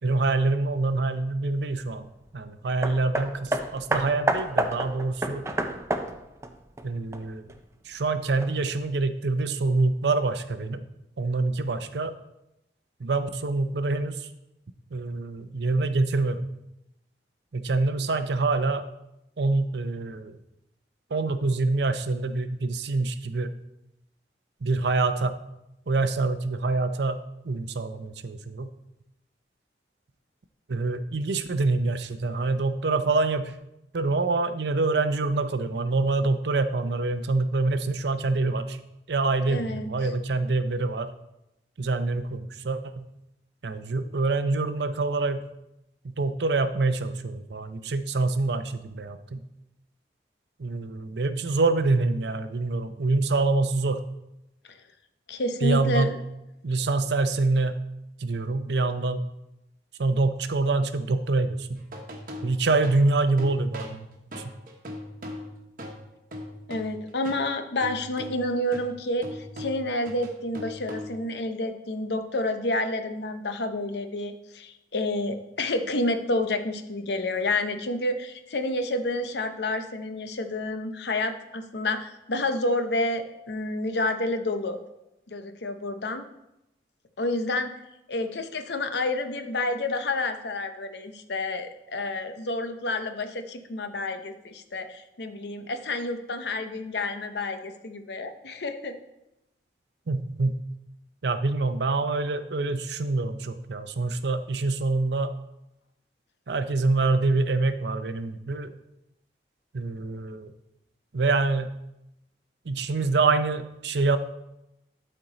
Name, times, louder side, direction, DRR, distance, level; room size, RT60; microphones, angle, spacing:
voice 1, 0.0-2.1 2.3-5.4 6.8-7.5 7.9-10.8 11.2-12.1 13.0-14.3 14.9-16.5 17.5-18.9 19.4-20.4 21.1-23.5 24.6-25.4 25.9-28.7 30.7-33.5 33.9-38.8 39.1-41.1 41.8-43.1 43.6-45.4 46.0-49.4 50.6-54.0 55.6-56.1 56.6-57.8 58.2-59.3 60.0-61.8 62.4-64.0 64.4-64.5 100.1-100.6 101.2-105.3 106.5-108.7 109.7-110.5 111.1-111.7 112.7-114.2, right 3 dB, 75° right, 10 dB, 0.6 m, -26 dB
Hammer, 2.8-7.6 8.4-8.5, right 1 dB, 15° right, 0.4 m, -29 dB
voice 2, 39.5-39.9 54.7-54.8 55.3-56.2 66.7-84.8 85.3-86.2 87.2-87.7 88.1-99.0, left 2 dB, 75° left, 8 dB, 0.7 m, -29 dB
sound 1, 61.7-67.5 67.8-71.4, left 1 dB, 50° right, 1.1 m, -40 dB
12.0 x 4.5 x 3.9 m, 0.88 s
head